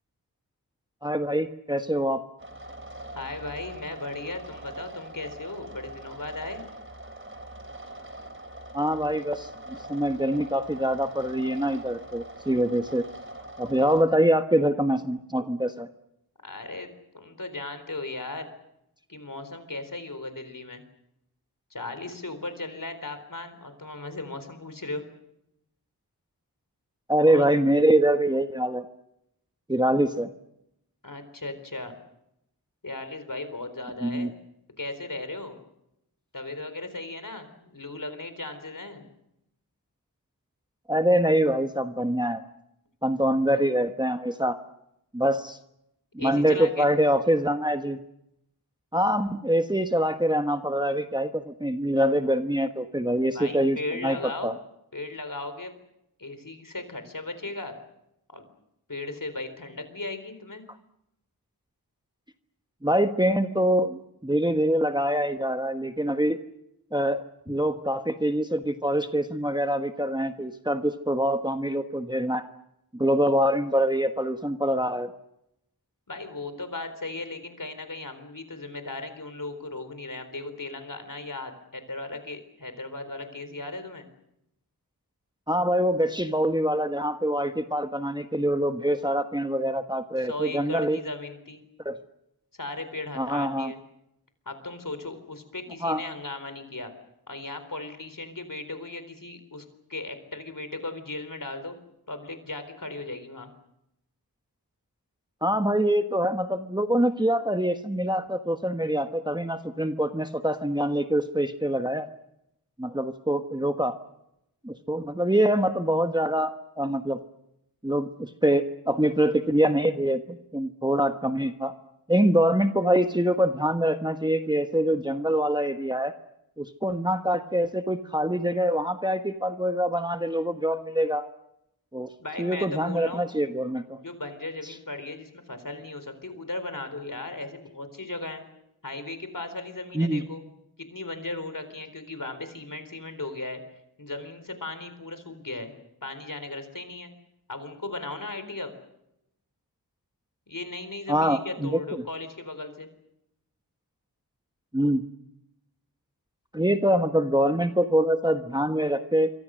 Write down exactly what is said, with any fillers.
हाय भाई, कैसे हो आप? हाय भाई, मैं बढ़िया। तुम बताओ, तुम कैसे हो? बड़े दिनों बाद आए। हाँ भाई, बस इस समय गर्मी काफी ज्यादा पड़ रही है ना इधर, तो इसी वजह से काफी। और बताइए, आपके इधर का मौसम मौसम कैसा है? अरे तुम तो जानते हो यार कि मौसम कैसा ही होगा दिल्ली में। चालीस से ऊपर चल रहा है तापमान और तुम हमसे मौसम पूछ रहे हो। अरे और भाई, मेरे इधर भी यही हाल है। तिरालीस है। अच्छा अच्छा, बयालीस भाई बहुत ज्यादा है। हम्म, तो कैसे रह रहे हो? तबीयत वगैरह सही है ना? लू लगने के चांसेस हैं? अरे नहीं भाई, सब बढ़िया है। हम तो अंदर ही रहते हैं हमेशा। बस एसी मंडे टू चला के? फ्राइडे ऑफिस जाना है जी। हाँ, एसी ही चला के रहना पड़ रहा है, अभी क्या ही कर सकते हैं, इतनी ज्यादा गर्मी है तो फिर भाई एसी भाई का यूज पेड़ करना ही लगाओ। पड़ता है। पेड़ लगाओगे, एसी से खर्चा बचेगा। और पेड़ से भाई ठंडक भी आएगी तुम्हें। भाई पेड़ तो धीरे धीरे लगाया ही जा रहा है, लेकिन अभी अ, लोग काफी तेजी से डिफोरेस्टेशन वगैरह भी कर रहे हैं, तो इसका दुष्प्रभाव तो हम ही लोग को झेलना है। ग्लोबल वार्मिंग बढ़ रही है, पोल्यूशन बढ़ रहा है। भाई वो तो बात सही है, लेकिन कहीं ना कहीं हम भी तो जिम्मेदार हैं कि उन लोगों को रोक नहीं रहे हैं। अब देखो तेलंगाना या हैदर वाला के हैदराबाद वाला केस याद है तुम्हें? हाँ भाई, वो गच्ची बाउली वाला, जहाँ पे वो आईटी पार्क बनाने के लिए वो लोग ढेर सारा पेड़ वगैरह काट रहे सौ थे, एकड़ जंगल ही। की जमीन थी, सारे पेड़ हाँ हटा हाँ दिए। अब तुम सोचो, उस पे किसी ने हाँ। हंगामा नहीं किया। और यहाँ पॉलिटिशियन के बेटे को या किसी उसके एक्टर के बेटे को अभी जेल में डाल दो, पब्लिक जाके खड़ी हो जाएगी वहां। हाँ भाई, ये तो है, मतलब लोगों ने किया था, रिएक्शन मिला था सोशल मीडिया पे, तभी ना सुप्रीम कोर्ट ने स्वतः संज्ञान लेके उस पर स्टे लगाया। मतलब उसको रोका। उसको मतलब ये है, मतलब बहुत ज्यादा अ, मतलब लोग उस पे अपनी प्रतिक्रिया नहीं दिए थे, लेकिन थोड़ा कम ही था। लेकिन गवर्नमेंट को भाई इस चीजों को ध्यान में रखना चाहिए कि ऐसे जो जंगल वाला एरिया है, उसको ना काट के ऐसे कोई खाली जगह है वहां पे आईटी पार्क वगैरह बना दे, लोगों को जॉब मिलेगा। तो भाई चीजों मैं को तो ध्यान में बोल रहा रखना हूँ, चाहिए गवर्नमेंट को। जो बंजर जमीन पड़ी है जिसमें फसल नहीं हो सकती उधर बना दो यार। ऐसे बहुत सी जगह है। हाईवे के पास वाली जमीनें हम्म। देखो, कितनी बंजर हो रखी हैं क्योंकि वहां पे सीमेंट सीमेंट हो गया है। जमीन से पानी पूरा सूख गया है, पानी जाने का रास्ता ही नहीं है। अब उनको बनाओ ना आईटी अब। ये नई नई जमीनें हाँ क्या तोड़ रहे हो बिल्कुल। कॉलेज के बगल से? हम्म। ये तो है, मतलब गवर्नमेंट को थोड़ा सा ध्यान में रख के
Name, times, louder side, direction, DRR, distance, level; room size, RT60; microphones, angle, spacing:
voice 1, 1.0-2.2 8.7-13.0 13.6-15.9 27.1-28.8 29.7-30.3 34.0-34.3 40.9-42.4 43.0-44.6 45.1-45.6 46.2-48.0 48.9-53.8 54.0-54.2 54.4-54.5 62.8-66.4 66.9-72.4 72.9-75.1 85.5-91.0 91.8-92.0 93.2-93.7 95.8-96.0 105.4-112.1 112.8-114.0 114.6-117.2 117.8-121.7 122.1-126.1 126.6-131.3 131.9-132.1 132.4-134.0 139.9-140.2 151.1-152.0 154.7-155.0 156.5-159.3, equal, 10° right, 7 dB, 1.2 m, -24 dB
sound 1, 2.4-14.0, right 1 dB, 30° right, 3.9 m, -42 dB
voice 2, 3.2-6.6 16.4-16.9 17.1-18.5 19.1-20.8 21.7-25.0 27.2-27.5 31.0-32.0 32.8-34.3 34.8-35.6 36.3-39.0 46.2-46.9 53.3-54.5 54.9-55.7 56.2-57.8 58.3-58.5 58.9-60.6 76.1-84.1 90.2-91.6 92.5-93.8 94.5-96.9 97.3-101.8 102.1-103.5 132.2-133.3 134.0-138.4 138.8-140.4 140.8-143.6 144.0-145.7 146.0-147.1 147.5-148.7 150.5-152.9, left 2 dB, 55° left, 9 dB, 4.2 m, -36 dB
27.0 x 25.0 x 6.4 m, 0.83 s
wide cardioid pair, 55°, 39 cm